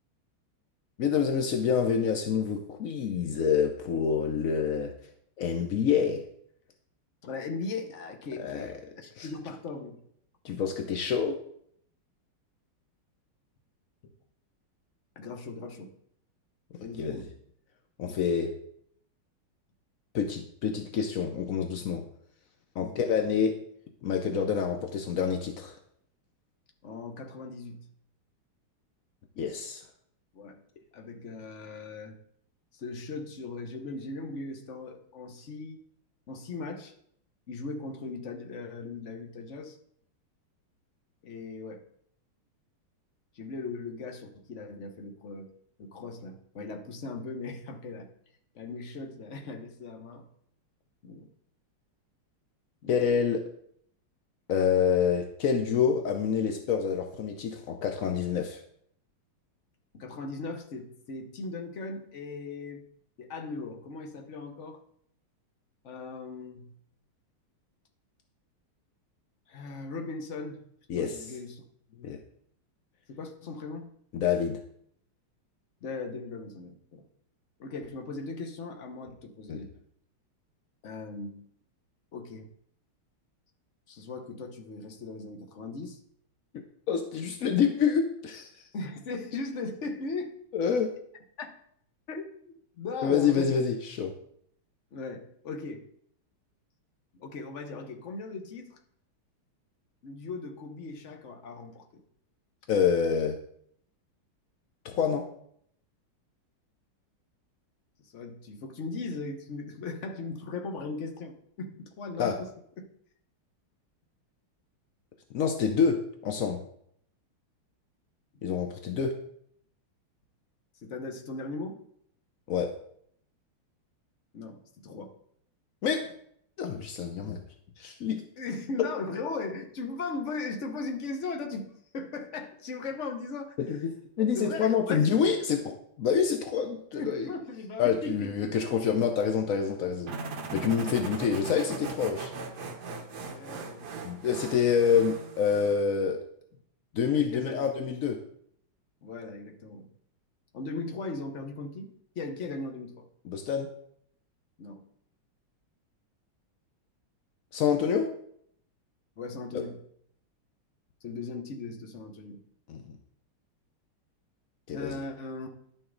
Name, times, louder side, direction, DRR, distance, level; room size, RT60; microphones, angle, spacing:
voice 1, 1.0-4.9 5.4-6.2 8.4-8.7 9.2-9.3 10.4-11.4 17.0-17.2 18.0-18.5 20.1-22.0 22.8-23.5 24.0-25.8 29.4-29.8 52.9-53.4 54.5-58.6 70.9-71.3 72.0-72.2 74.1-74.6 79.5-79.7 86.9-88.5 90.5-90.9 93.0-94.1 102.7-103.4 104.8-105.3 112.2-112.4 115.3-116.6 118.4-119.1 122.5-122.7 125.8-126.1 126.6-127.4 127.8-128.2 133.6-133.9 134.2-137.3 137.8-140.1 140.5-142.3 144.0-146.2 146.9-148.2 153.2-153.7 157.5-158.1 162.7-162.8 164.7-165.0, left 7 dB, 70° left, 4 dB, 0.8 m, -27 dB
voice 2, 7.2-10.0 14.0-14.1 15.2-15.9 16.8-17.4 22.8-23.0 26.8-27.9 30.3-30.6 30.9-32.2 32.7-35.8 36.3-36.9 37.5-39.8 41.2-41.8 43.3-45.5 45.8-48.1 48.5-50.2 51.0-51.3 52.8-53.1 59.9-62.8 63.2-64.8 65.8-66.7 69.5-70.6 70.9-71.6 73.1-73.9 75.8-77.0 77.6-79.7 80.8-81.5 82.1-82.5 83.9-86.0 88.7-90.3 91.4-91.6 92.1-93.6 94.9-95.9 97.2-98.8 100.0-101.9 108.0-112.5 112.8-112.9 120.8-121.8 124.3-125.1 128.4-133.8 134.3-135.1 136.9-138.5 140.6-141.1 143.3-144.7 147.1-147.7 149.0-149.9 150.5-153.1 154.6-154.9 159.2-159.8 161.0-162.4 164.7-165.5, left 3 dB, 45° left, 4 dB, 1.0 m, -38 dB
sound 1, 140.1-145.9, right 4 dB, 55° right, 1.5 m, -39 dB
11.0 x 6.4 x 3.9 m, 0.68 s
omnidirectional pair, 2.4 m